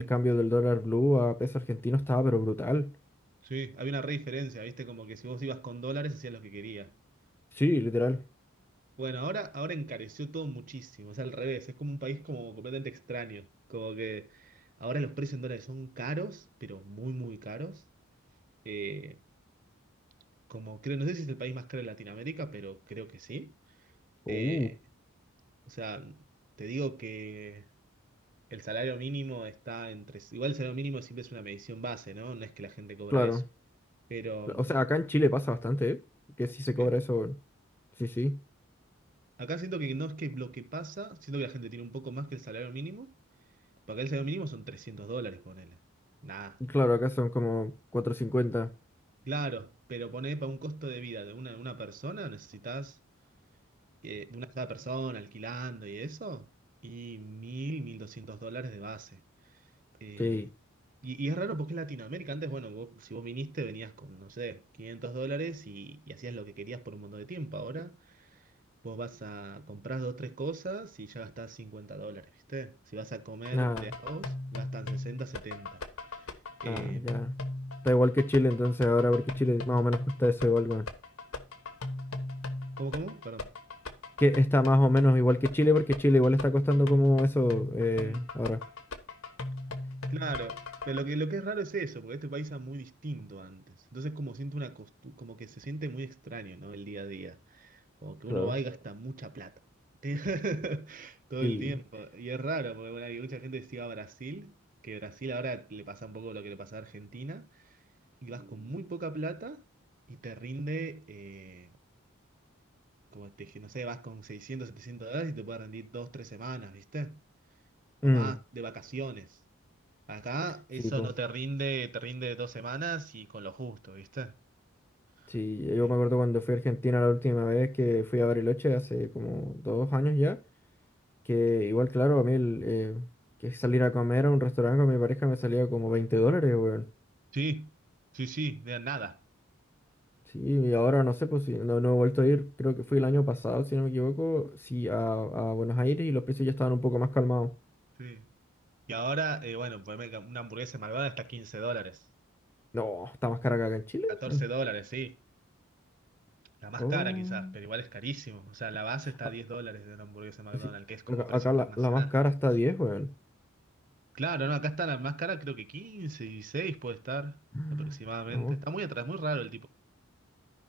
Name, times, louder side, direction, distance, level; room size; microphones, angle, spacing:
voice 1, 0.0-2.9 7.5-8.2 24.3-24.7 33.1-33.4 34.5-36.0 36.4-37.3 38.0-38.4 46.6-48.7 60.2-60.5 73.5-73.9 76.6-77.3 77.8-80.9 84.2-88.6 98.3-98.5 101.4-101.7 118.0-118.3 120.8-121.1 125.3-130.4 131.3-133.0 133.4-136.8 140.3-147.5 152.7-154.4 156.8-157.5 160.5-160.7 161.1-163.1 167.5-168.0 168.3-168.5, left 1 dB, 10° left, 0.4 m, -27 dB
voice 2, 3.4-6.9 9.0-17.8 18.7-19.2 20.5-23.5 24.3-24.8 25.7-26.2 26.6-27.6 28.5-33.4 34.1-34.7 36.8-36.9 39.4-43.1 43.9-45.8 46.2-46.6 49.2-53.0 54.0-56.5 56.8-59.2 60.0-60.5 61.0-68.3 68.8-75.8 76.6-77.2 82.8-83.5 88.0-88.2 90.1-99.5 100.0-104.5 104.8-107.5 108.2-109.6 110.1-111.7 113.1-117.2 118.0-119.3 120.1-124.3 125.8-125.9 137.3-137.7 138.1-139.2 148.0-148.3 148.9-152.0 154.1-155.2 156.6-162.1 164.1-167.4 167.7-169.7, right 3 dB, 40° right, 0.6 m, -37 dB
sound 1, 73.5-91.0, left 2 dB, 90° left, 1.1 m, -38 dB
14.0 x 5.2 x 2.7 m
head